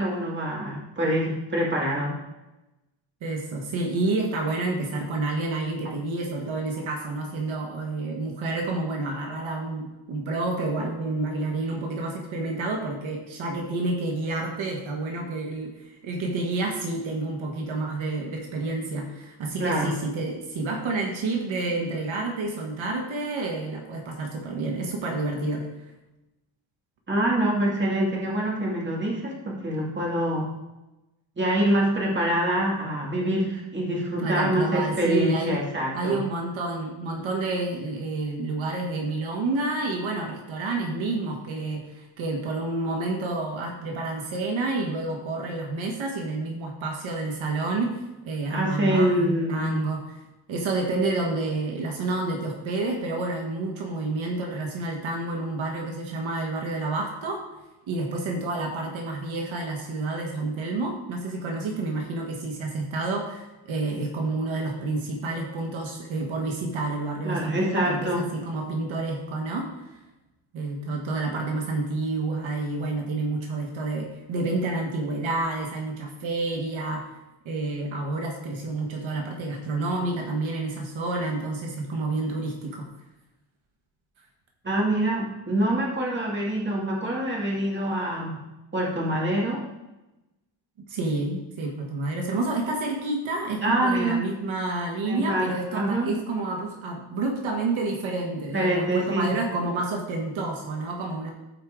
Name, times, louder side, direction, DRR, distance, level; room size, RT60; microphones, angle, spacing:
voice 1, 0.0-2.1 19.6-19.9 27.1-30.5 31.4-36.2 48.5-49.8 67.2-68.3 84.6-88.4 88.7-89.6 93.6-94.3 95.0-96.1 98.5-99.3, right 1 dB, 25° right, -4 dB, 2.3 m, -25 dB
voice 2, 3.2-25.7 34.2-35.6 35.9-50.2 50.5-57.4 57.9-69.7 70.5-77.0 77.4-82.8 90.9-101.3, right 2 dB, 75° right, 0 dB, 1.6 m, -29 dB
13.5 x 4.7 x 3.8 m, 0.99 s
wide cardioid pair, 145°, 47 cm